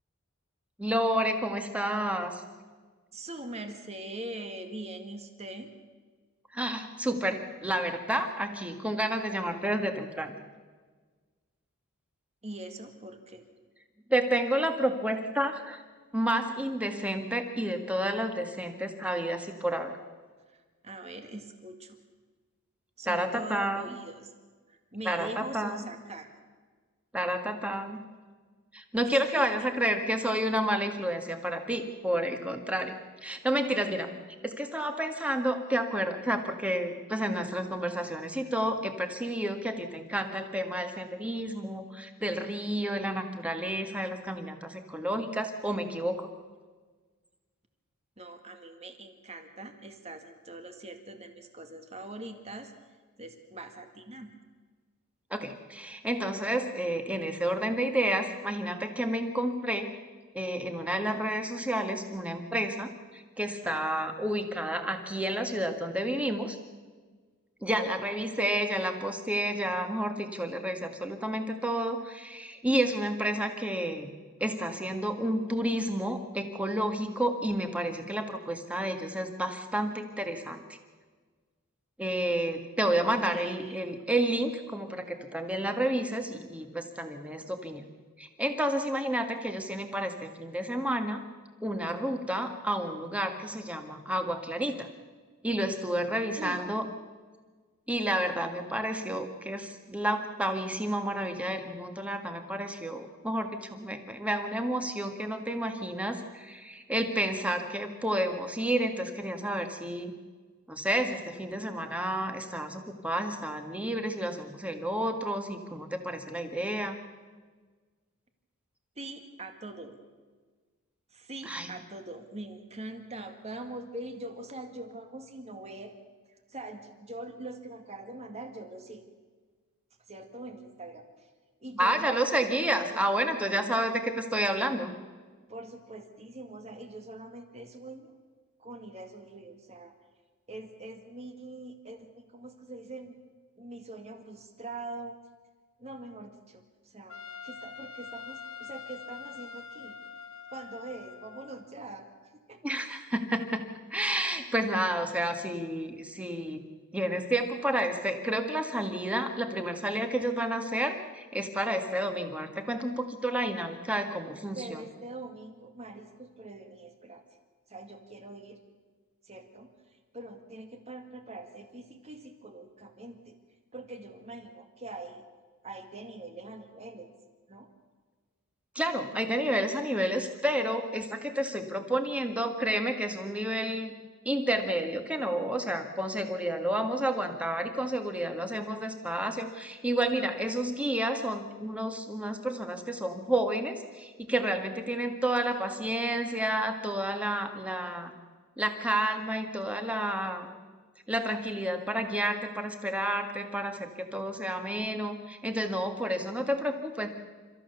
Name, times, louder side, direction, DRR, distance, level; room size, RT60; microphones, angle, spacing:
voice 1, 0.8-2.4 6.5-10.3 14.1-15.8 16.1-20.0 23.1-23.9 25.1-25.8 27.1-28.0 28.7-34.1 34.4-46.3 55.3-59.9 60.3-66.6 67.6-74.1 74.4-80.8 82.0-87.8 88.2-91.2 91.6-94.9 95.4-96.8 97.9-110.1 110.7-117.0 121.5-121.7 131.8-134.9 152.6-156.6 156.9-164.8 178.8-183.9 184.3-198.1 198.6-200.5 201.1-207.1, right 1 dB, 5° right, 6 dB, 1.8 m, -30 dB
voice 2, 3.1-5.7 12.4-13.4 20.5-22.0 23.0-24.3 24.7-26.3 29.1-29.7 48.2-54.3 63.6-64.1 83.3-84.0 87.4-87.5 96.4-96.7 119.0-120.0 121.1-126.0 126.3-129.0 130.1-131.3 131.6-132.4 132.7-133.0 133.3-133.9 135.5-138.1 138.6-139.9 140.5-143.1 143.6-145.2 145.8-150.0 150.5-152.6 164.3-167.2 167.7-168.6 169.2-169.7 170.1-173.4 173.7-175.2 175.6-177.1 177.5-177.7, right 2 dB, 30° right, 6 dB, 2.1 m, -43 dB
Trumpet, 147.1-151.7, left 6 dB, 75° left, 1.4 m, -44 dB
30.0 x 14.5 x 7.0 m, 1.4 s
head